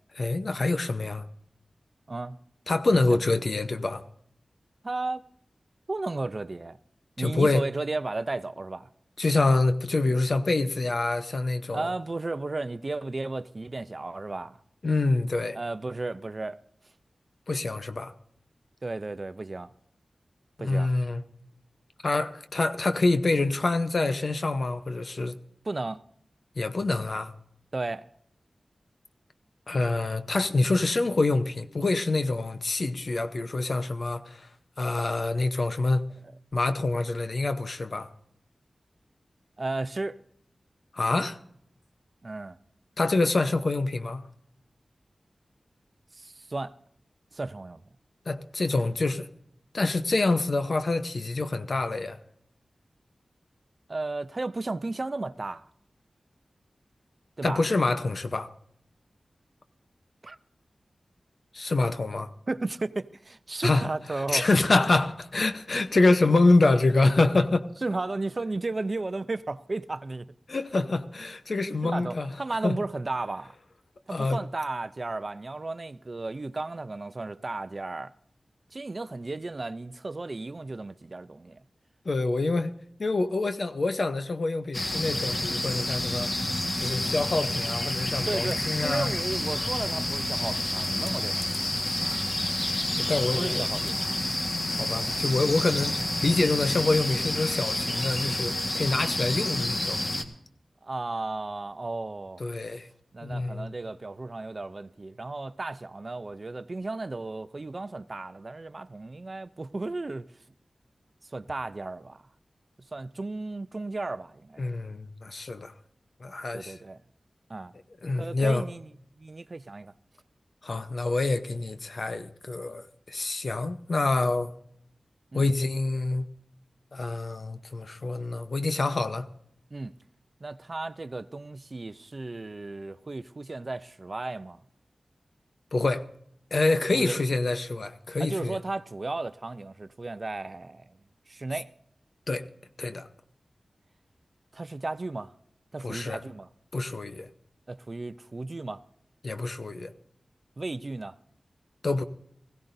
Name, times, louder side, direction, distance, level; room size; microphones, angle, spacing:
voice 1, 0.2-1.2 2.7-4.0 7.2-7.6 9.2-11.9 14.8-15.6 17.5-18.1 20.6-21.2 22.0-25.4 26.6-27.3 29.7-34.5 34.8-36.1 36.5-38.1 40.9-41.4 43.0-44.2 48.3-49.3 49.7-52.2 57.4-58.5 61.5-62.3 63.6-63.9 64.3-67.6 70.5-72.3 72.6-72.8 74.1-74.4 82.0-82.7 83.0-86.3 86.8-89.1 93.0-93.6 94.8-100.0 102.4-102.9 103.2-103.7 114.6-115.7 116.2-116.8 118.0-118.6 120.6-124.5 125.3-126.3 126.9-129.3 135.7-136.0 136.5-138.6 142.3-142.5 142.8-143.1 145.8-146.2 146.7-147.3 149.2-149.9 151.8-152.0, left 2 dB, 60° left, 0.8 m, -26 dB
voice 2, 4.8-5.2 5.9-6.8 7.2-8.9 11.7-14.6 15.5-16.6 18.8-19.7 20.6-20.9 25.6-26.0 27.7-28.1 39.6-40.2 42.2-42.6 46.2-46.7 47.3-47.8 53.9-55.6 57.4-57.6 60.2-60.4 62.5-64.5 67.8-70.3 71.8-73.5 74.1-78.1 78.7-81.6 88.3-91.7 93.2-94.1 100.8-102.4 103.1-110.2 111.2-112.2 112.9-114.7 116.5-117.0 117.5-117.7 118.2-118.9 119.2-119.9 125.3-125.5 129.7-129.9 130.4-134.6 136.9-137.2 138.2-141.0 141.3-141.7 144.5-145.3 145.7-146.5 147.7-148.8 150.6-151.2, right 2 dB, 45° right, 0.5 m, -34 dB
sound 1, 84.7-100.2, left 1 dB, 35° left, 1.5 m, -29 dB
20.5 x 16.0 x 2.6 m
wide cardioid pair, 80°, 0 cm